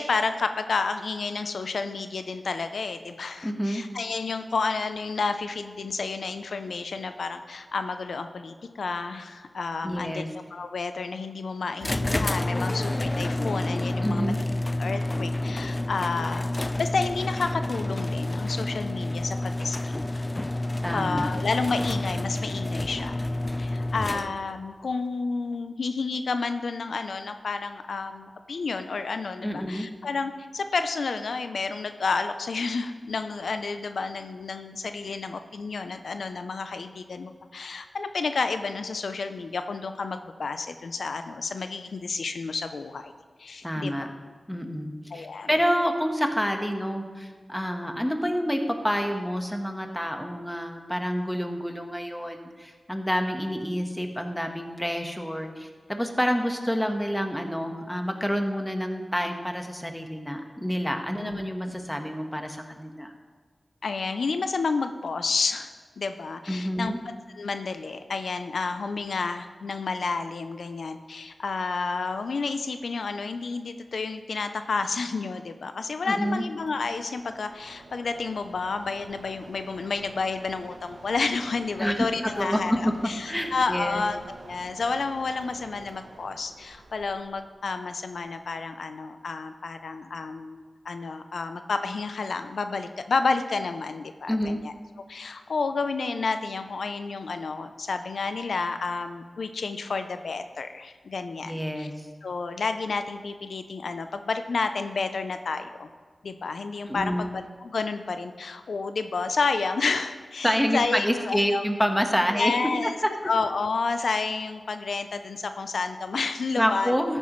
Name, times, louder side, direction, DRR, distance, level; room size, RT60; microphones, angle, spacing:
voice 1, 0.0-14.3 14.8-20.2 20.9-23.1 23.6-43.1 43.4-43.9 45.1-45.5 61.2-61.4 63.8-65.7 66.0-66.9 67.3-84.2 84.4-94.7 95.1-101.9 102.2-105.9 106.2-111.6 112.3-112.9 113.2-117.2, left 4 dB, 85° left, 9 dB, 0.5 m, -30 dB
voice 2, 3.4-3.8 9.8-10.3 14.0-14.4 20.8-21.3 24.1-24.2 29.4-29.9 43.6-44.1 44.5-63.1 66.5-67.0 76.0-76.4 81.8-82.0 82.4-82.8 83.3-84.0 94.3-94.6 101.4-101.9 106.9-107.3 110.4-112.5 116.5-117.2, equal, 5° left, 4 dB, 1.3 m, -28 dB
mechanical garage door opening near miked long creak quad, 11.8-24.6, left 1 dB, 25° left, 0.4 m, -29 dB
Mechanisms, 76.3-88.6, right 3 dB, 75° right, 0.8 m, -49 dB
13.5 x 9.8 x 3.1 m, 1.5 s
cardioid pair, 50°, 0 cm